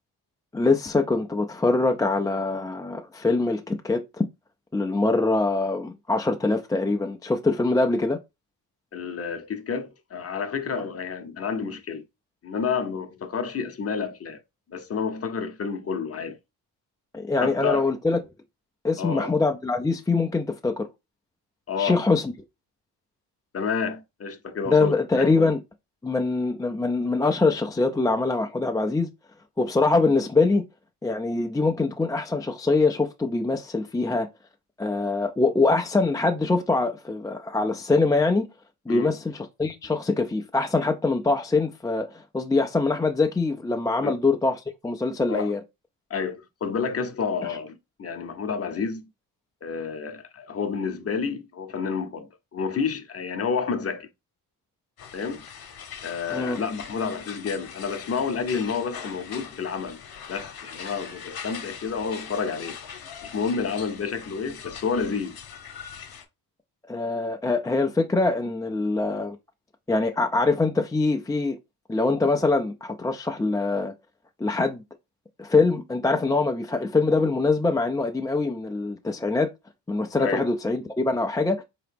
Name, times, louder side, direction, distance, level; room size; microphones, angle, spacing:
voice 1, 0.5-4.2 4.7-8.2 17.1-18.2 18.8-20.9 21.8-22.3 24.7-25.6 26.0-29.1 29.6-30.6 31.0-34.3 34.8-38.5 38.9-45.6 47.5-47.6 56.3-56.6 66.9-69.4 69.9-71.6 71.9-73.9 74.4-74.8 75.4-79.5 79.9-81.6, left 3 dB, 10° left, 0.3 m, -23 dB
voice 2, 8.9-12.0 12.4-14.4 14.7-16.4 17.4-17.8 19.0-19.3 21.7-22.0 23.5-25.3 38.9-39.1 44.0-44.1 45.3-45.5 46.1-49.1 49.6-54.1 55.1-55.5 56.0-60.0 60.3-62.8 63.2-65.4 80.2-80.5, left 5 dB, 35° left, 0.7 m, -29 dB
sound 1, 55.0-66.3, left 7 dB, 60° left, 0.9 m, -41 dB
3.8 x 2.9 x 3.3 m
cardioid pair, 85°, 41 cm